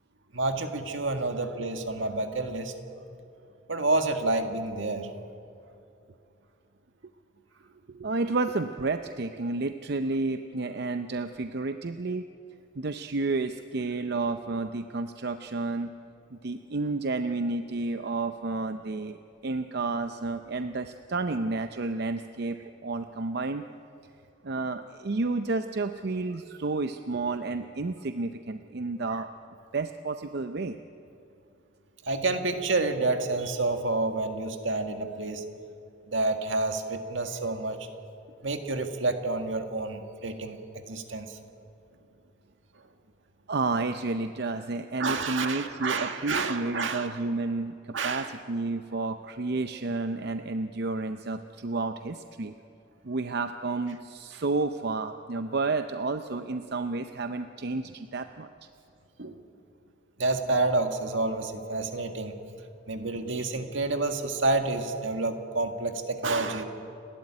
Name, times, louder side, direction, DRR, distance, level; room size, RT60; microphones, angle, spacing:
voice 1, 0.3-2.7 3.7-5.1 26.7-26.8 32.0-35.4 36.1-37.9 38.4-40.6 40.9-41.4 45.0-47.2 47.9-48.3 59.2-59.3 60.2-62.3 62.9-66.6, right 3 dB, 80° right, 6 dB, 1.8 m, -29 dB
voice 2, 7.9-12.3 12.8-15.9 16.3-19.2 19.4-23.6 24.4-29.3 29.7-30.8 43.5-52.5 53.0-58.5 59.2-59.4, right 3 dB, 60° right, 8 dB, 0.6 m, -31 dB
29.5 x 12.5 x 9.8 m, 2.6 s
head